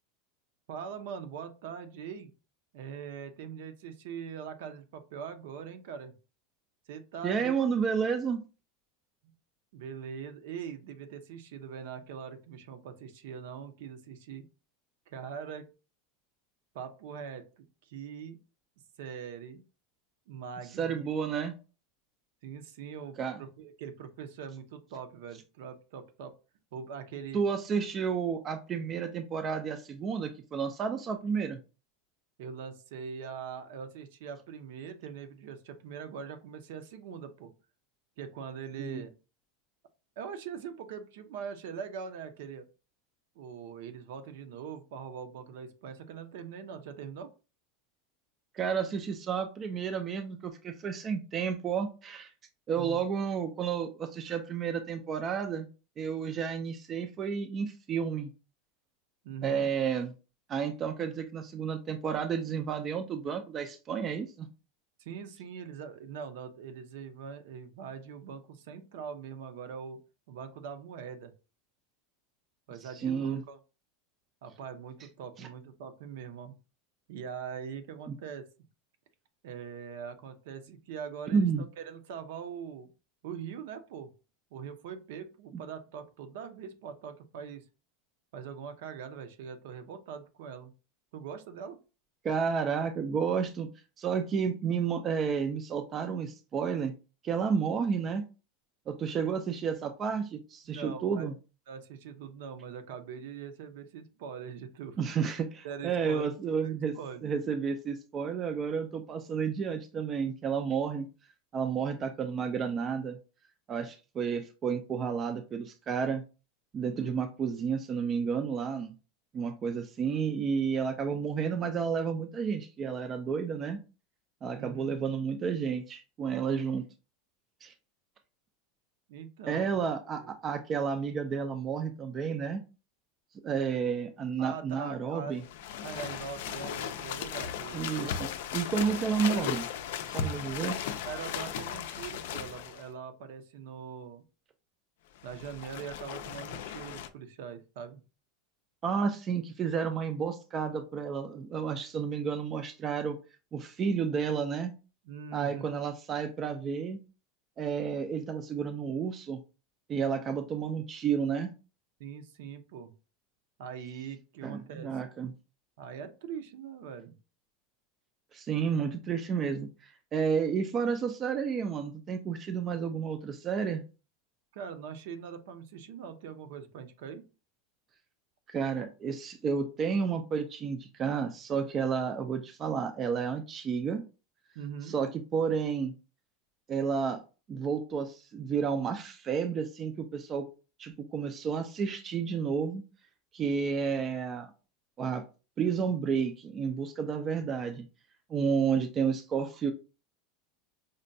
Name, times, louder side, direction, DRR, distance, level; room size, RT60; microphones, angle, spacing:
voice 1, 0.7-2.3 2.7-6.1 6.9-7.6 9.7-14.4 15.1-15.7 16.7-18.4 19.0-19.6 20.3-21.1 22.4-26.4 26.7-27.5 32.4-37.5 38.2-39.1 40.2-42.7 43.4-47.3 52.7-53.0 59.2-59.7 65.0-70.0 70.3-71.3 72.7-73.6 74.4-76.6 77.1-78.5 79.4-81.5 81.8-82.9 83.2-84.1 84.5-87.6 88.3-90.7 91.1-91.8 100.6-101.3 101.7-105.0 105.6-106.3 106.6-107.3 116.9-117.3 124.6-125.0 129.1-129.8 130.2-130.3 134.4-135.5 135.8-138.1 141.0-144.2 145.2-148.0 155.0-155.7 162.0-162.9 163.6-164.9 165.8-167.1 174.5-177.2 184.5-185.0, right 7 dB, 65° right, 9 dB, 0.6 m, -42 dB
voice 2, 7.2-8.4 20.8-21.5 23.2-23.4 27.3-31.6 38.8-39.0 48.5-52.3 52.7-55.7 56.0-58.3 59.4-60.1 60.5-64.5 72.9-73.4 75.4-75.5 78.1-78.2 81.3-81.7 92.2-93.7 94.0-96.9 97.2-98.2 98.9-101.3 105.0-106.9 107.2-111.1 111.5-113.2 113.7-116.2 116.7-118.9 119.3-123.8 124.4-126.8 127.6-127.7 129.5-132.6 133.4-135.4 137.7-138.3 138.5-139.7 140.0-140.8 148.8-153.2 153.5-154.7 155.3-157.0 157.6-159.4 159.9-161.5 164.4-165.3 168.3-173.8 178.5-184.0 184.9-185.9 186.7-187.2 187.5-190.5 190.8-192.9 193.3-194.5 195.0-195.2 195.6-197.9 198.3-199.7, right 6 dB, 20° right, 6 dB, 0.3 m, -31 dB
sound 1, 135.4-142.9 145.2-147.1, left 8 dB, 75° left, 0.4 m, -37 dB
5.0 x 2.2 x 2.6 m, 0.32 s
supercardioid pair, 170°, 0 cm